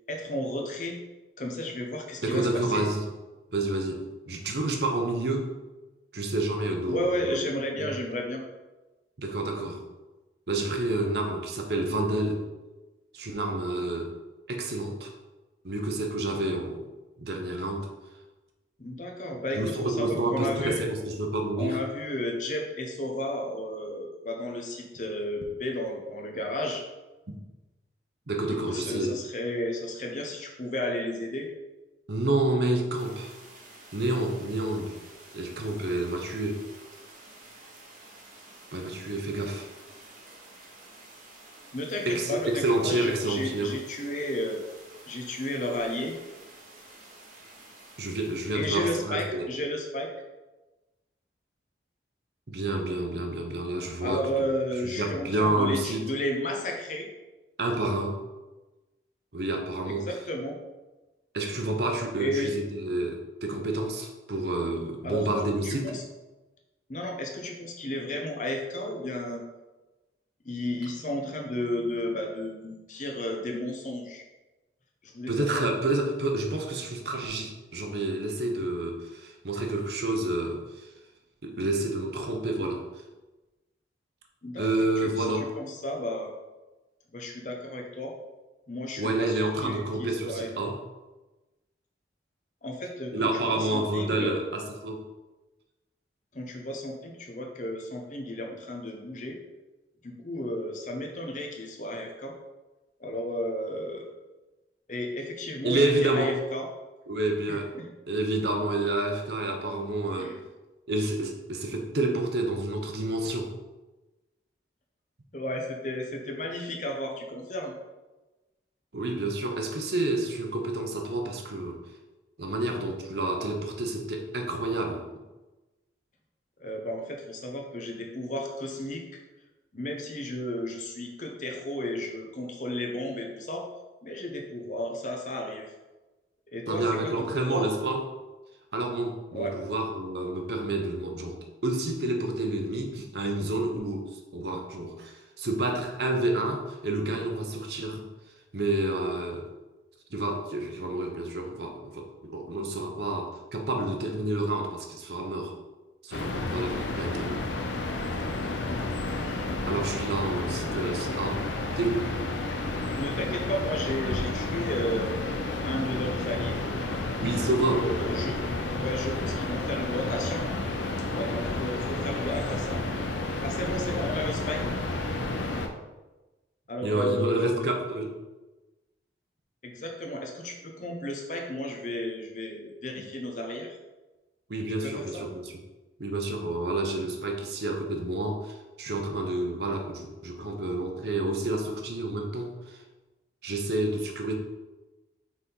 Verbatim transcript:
être en retrait, comme ça je vais voir qu'est-ce qui va D'accord, se d'accord, passer. vas-y. Vas-y, vas-y. Tu tu veux que je pars au milieu? Tu sais jamais Ouais, d'où ouais, j'aimerais bien, j'aimerais bien. D'accord, d'accord. Là, j'ai pris une arme qui s'appelle Vandal. C'est une arme euh, excellente. Mieux que celle que j'avais en dernier round. D'accord, bah Je me écoute, sens, faut je me savoir sens un qu'on peu a stressé vu, parce que je veux pas on a mourir. vu euh, Jeb et Sova euh, bah, dans le site euh, B, dans, dans le garage. D'accord, Du coup, d'accord, je ça, ça sais. serait, ça serait bien si tu pouvais aller les aider. Non, mais elle campe. Néant, néant. Elle campe, elle va tuer. Elle va tuer, fais gaffe. Ne t'inquiète pas, Ex- ne excellent t'inquiète pas, tir, j'ai excellent j'ai- tir. j'ai tué, euh, j'ai tué leur allié. Je viens, je viens Et de j'ai voir le ça. spike, j'ai le spike. Bien, bien, bien, bien, bien. Là, je vois Alors, que euh, tu je suis gardes en train de bien le les, de site. les massacrer. Un par un. Oui, apparemment. Exactement. Est-ce que tu vas pas tu- euh, utiliser Et tes, tes compétences pour euh, alors, bombarder le tu site? penses, non, non, est-ce que tu penses qu'il est vraiment A F K ou bien ils, ils sont en train de, de, bah, de nous dire euh, des mensonges? Je voulais Peut-être, savoir. euh, peut-être, peut- je pense que c'est une stratégie. Genre, il essaie de montrer quelque chose, euh, il essaie de nous tromper, voilà. D'accord, Euh, tu, si tu voilà. penses ça, bah, bah, je suis d'accord avec toi. Moi, je suis Ouais, pas là, il est en sûr train de qu'il qu'il camper sur soit site A F K. A. En fait, euh, Là, quand tu vois son apparemment, ping, Vandal à sa faute. quand tu vois son ping, tu vois que son ping, il est en train de bouger. Du coup, euh, ça m'étonnerait qu'il soit A F K. Alors, euh, et effectivement, Il est il est évidemment. A F K. Ouais, bien. Évidemment, il est à A F K et apparemment, euh, il s'est il s'est fait téléporter dans une autre dimension. Ouais, c'était, c'était magnifique à voir, tu confirmes? Oui, bien sûr. Est-ce que c'est c'est une compétence à toi? Parce que la manière dont tu l'as téléporté, c'était incroyable. Euh, bah, en fait, il faut savoir que j'ai des pouvoirs cosmiques, même si je, je suis que terreau et je contrôle les bombes et tout ça, mais j'ai des pouvoirs, ça, ça arrive. Et Ça toi, vient c'est avec quoi ton l'entraînement, n'est-ce pouvoir? pas? Alors, mon, mon Ouais. pouvoir euh, me permet de genre, aussi téléporter l'ennemi à une zone où on va genre, se battre un v un et le gagnant va sortir. Mais euh, qui va, qui, qui va mourir, bien sûr. On, va- on va- bon, on ne sera pas capable de terminer le round parce qu'il sera mort. Il sera mort. Voilà, vainqueur. Alors, je suis là, au site de S A. T'es où? Ne t'inquiète pas, moi, j'ai, j'ai tué euh, un de leurs alliés. Oui, Du ça coup, va. euh, je, ouais, je pense qu'ils vont faire une rotation. Alors, faut, faut faire gaffe à ça. Ah, c'est bon, c'est bon, on a le spike. Il, Alors, il euh, reste quatre. exactement. Est-ce que tu peux comp le spike? Moi, je vais, je vais vérifier nos arrières. Oui, Tu bien peux sûr, faire bien sûr, ça? bien sûr. Oui, bien sûr. euh, Voilà, j'ai le spike ici à côté de moi. Je suis en train de. Voilà, je, je campe euh, l'entrée et aussi la sortie en même temps. J'essaie de sécuriser.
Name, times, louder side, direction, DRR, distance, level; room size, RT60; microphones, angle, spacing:
voice 1, 0.1-1.0 1.4-2.9 6.9-8.5 18.8-20.8 21.6-26.8 28.6-31.5 41.7-44.6 45.1-46.2 48.5-50.1 54.0-57.1 59.9-60.6 62.2-62.5 65.0-65.3 65.6-66.0 66.9-69.4 70.4-74.2 75.0-75.6 84.4-86.3 87.1-88.1 88.7-90.5 92.6-94.3 96.3-99.4 100.0-102.3 103.0-104.1 104.9-106.7 107.5-107.9 110.2-110.4 115.3-117.7 126.6-129.0 129.7-133.7 134.0-135.6 136.5-137.7 139.3-139.5 163.0-165.2 165.6-166.6 167.2-168.4 168.8-170.5 171.1-172.8 173.4-174.6 176.7-177.8 179.6-183.8 184.8-185.2, left 1 dB, 40° left, 2 dB, 0.9 m, -33 dB
voice 2, 2.2-3.0 3.5-5.5 6.1-7.3 7.8-7.9 9.2-9.8 10.5-12.4 13.1-14.1 14.5-15.1 15.6-16.9 17.2-17.9 19.5-21.8 27.3-27.4 28.3-29.1 32.1-33.3 33.9-35.0 35.3-36.6 38.7-39.7 42.1-43.7 48.0-49.5 52.5-54.3 54.8-56.1 57.6-58.2 59.3-60.1 61.3-65.9 75.3-80.9 81.4-82.9 84.6-85.5 89.0-90.8 93.1-95.0 105.6-106.3 107.1-107.7 108.1-110.4 110.9-113.5 118.9-121.8 122.4-125.0 136.7-138.0 138.7-148.0 148.5-149.5 150.1-155.5 156.0-157.4 159.7-161.4 161.8-162.1 167.2-167.9 176.8-178.1 183.0-183.1 184.5-185.5 186.0-192.8 193.4-194.3, right 2 dB, 60° right, 3 dB, 0.8 m, -29 dB
sound 1, 32.9-48.7, right 2 dB, 45° right, 1.3 m, -51 dB
sound 2, 156.1-175.7, left 2 dB, 80° left, 0.7 m, -31 dB
5.9 x 4.2 x 3.9 m, 1.1 s
head